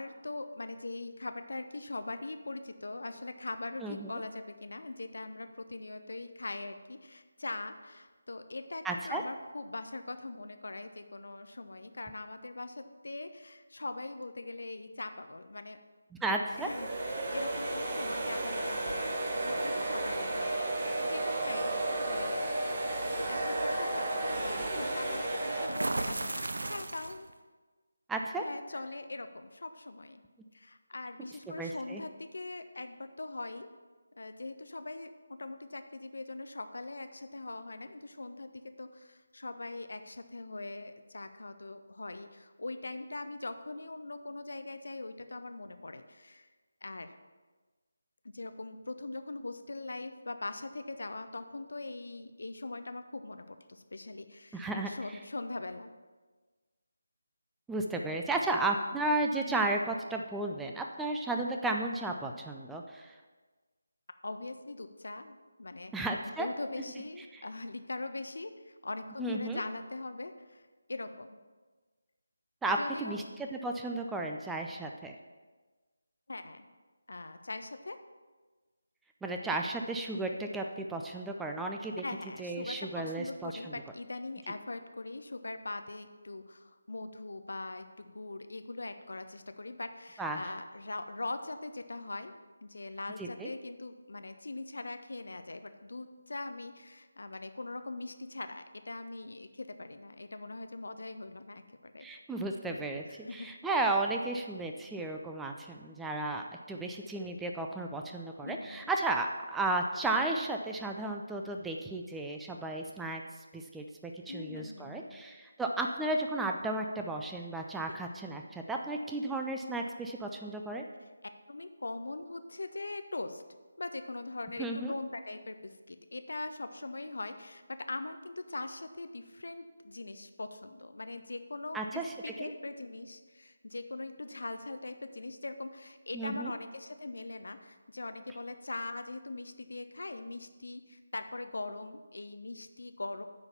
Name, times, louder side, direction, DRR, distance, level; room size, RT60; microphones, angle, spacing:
voice 1, 0.0-15.8 16.6-19.2 19.4-22.5 23.3-27.3 28.4-30.2 30.5-33.7 34.2-38.5 38.8-46.5 46.8-47.2 48.2-55.9 59.4-59.6 64.2-65.9 66.4-71.4 72.8-73.2 76.3-76.7 77.1-78.0 82.0-102.1 103.0-103.5 108.4-108.9 114.3-115.2 117.9-118.0 121.0-123.4 123.8-143.2, left 2 dB, 55° left, 9 dB, 0.6 m, -41 dB
voice 2, 8.8-9.2 16.2-16.7 28.1-28.4 31.6-32.0 54.5-54.9 57.7-63.1 65.9-66.5 67.3-67.4 69.2-69.6 72.6-73.2 73.6-75.1 79.2-82.0 82.4-83.7 90.2-90.5 93.2-93.5 102.0-113.2 113.5-120.8 124.6-124.9 131.7-132.1 132.4-132.5 136.1-136.5, right 2 dB, 5° right, 2 dB, 0.4 m, -34 dB
sound 1, 16.5-25.7, right 1 dB, 35° right, 1.2 m, -33 dB
sound 2, 19.0-19.6 21.0-21.2 21.7-21.9 25.6-27.3, right 2 dB, 55° right, 0.7 m, -35 dB
9.7 x 4.0 x 7.1 m, 1.3 s
figure-of-eight pair, 155°, 0 cm